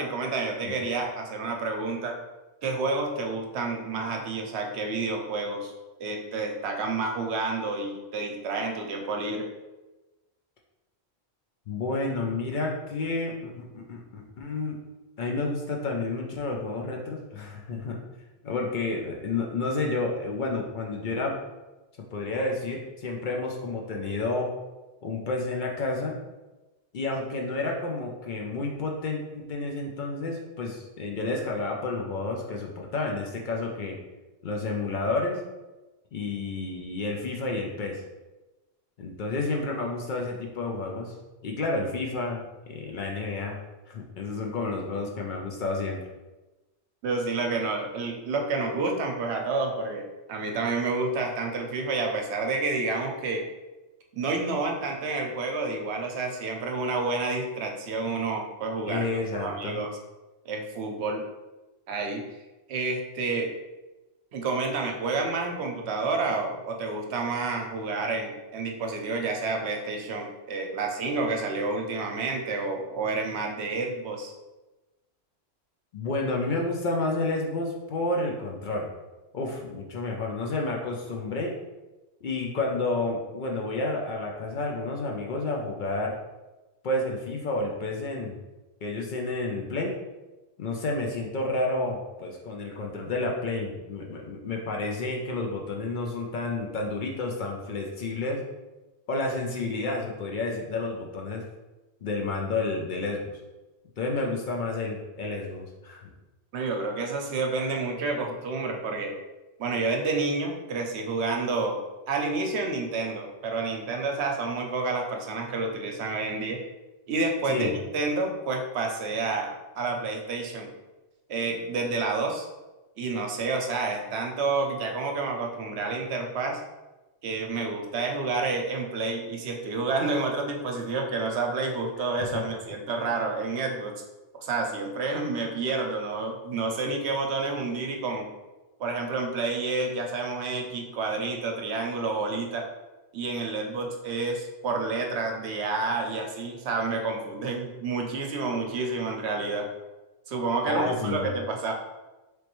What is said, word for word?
Coméntame, yo te quería hacer una pregunta. ¿Qué juegos te gustan más a ti? O sea, ¿qué videojuegos eh, te destacan más jugando y te distraen tu tiempo libre? Bueno, mira que mm, mm, mm, a mí me gusta también mucho los juegos retros, porque no, no sé yo, eh, bueno, cuando yo era, se podría decir, siempre hemos como tenido un P C en la casa y aunque no era como que muy potente en ese entonces, pues eh, yo le descargaba por los juegos que soportaba, en este caso que los emuladores y, y el FIFA y el P E S. Entonces siempre me ha gustado ese tipo de juegos. Y claro, el FIFA, eh, la N B A, esos son como los juegos que me han gustado siempre. Pero sí, lo que, no, el- los que nos gustan, pues a todos, porque a mí también me gusta bastante el FIFA y a pesar de que digamos que no innovan tanto en el juego, de igual, o sea, siempre es una buena distracción uno pues jugar con sus Exacto. amigos el fútbol ahí. Este, y coméntame, ¿juegas más en computadora o, o te gusta más jugar en, en dispositivos, ya sea PlayStation, eh, la cinco que salió últimamente, o, o eres más de Xbox? Bueno, a mí me gusta más el Xbox por el control. Uf, mucho mejor. No sé, me acostumbré. Y cuando, bueno, voy a, a la casa de algunos amigos a jugar, pues el FIFA o el P E S en, que ellos tienen en Play, no sé, me siento raro, pues con el control de la Play. Me, me- me parece que los botones no son tan, tan duritos, tan flexibles, o la sensibilidad, se podría decir, de los botones del mando del, del Xbox. Entonces me gusta más el, el Xbox. No, yo creo que eso sí depende mucho de costumbres, porque, bueno, yo desde niño crecí jugando al inicio en Nintendo, pero Nintendo, o sea, son muy pocas las personas que lo utilizan hoy en día. Y después de Sí. Nintendo, pues pasé a, a la PlayStation, eh, desde la dos y no sé, o sea, es tanto, ya como que me acostumbré a la interfaz, que me gusta es jugar en, en Play, y si estoy jugando en otros dispositivos que no sea Play, justo eso, me siento raro en Xbox. O sea, siempre me pierdo, no, no sé ni qué botones hundir y con, por ejemplo, en Play es, ya sabemos, X, cuadrito, triángulo, bolita, y en el Xbox es por letras de A y así, o sea, me confunden muchísimo, muchísimo en realidad. Supongo que lo Ah, mismo es lo que te sí. pasa.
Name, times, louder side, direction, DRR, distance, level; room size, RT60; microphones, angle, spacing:
voice 1, 0.0-2.2 2.6-5.7 6.0-9.5 47.0-53.4 54.2-59.1 59.3-59.9 60.5-61.2 61.9-62.2 62.7-63.5 64.3-74.3 106.5-109.1 109.6-111.8 112.1-116.6 117.1-120.7 121.3-122.5 123.0-126.6 127.2-133.9 134.3-138.3 138.8-142.7 143.1-149.7 150.3-151.7, right 3 dB, 80° right, 2 dB, 0.9 m, -29 dB
voice 2, 11.7-14.8 15.2-18.0 18.4-21.4 22.1-24.5 25.0-26.2 26.9-34.0 34.4-35.4 36.1-38.0 39.0-41.1 41.4-43.6 43.9-46.0 58.9-59.8 75.9-78.9 79.3-81.5 82.2-86.2 86.8-88.4 88.8-89.9 90.6-98.4 99.1-101.4 102.0-103.4 104.0-106.1 117.5-117.8 132.3-132.6 150.7-151.3, left 2 dB, 60° left, 0 dB, 0.6 m, -30 dB
3.3 x 3.0 x 3.0 m, 1.1 s
omnidirectional pair, 1.1 m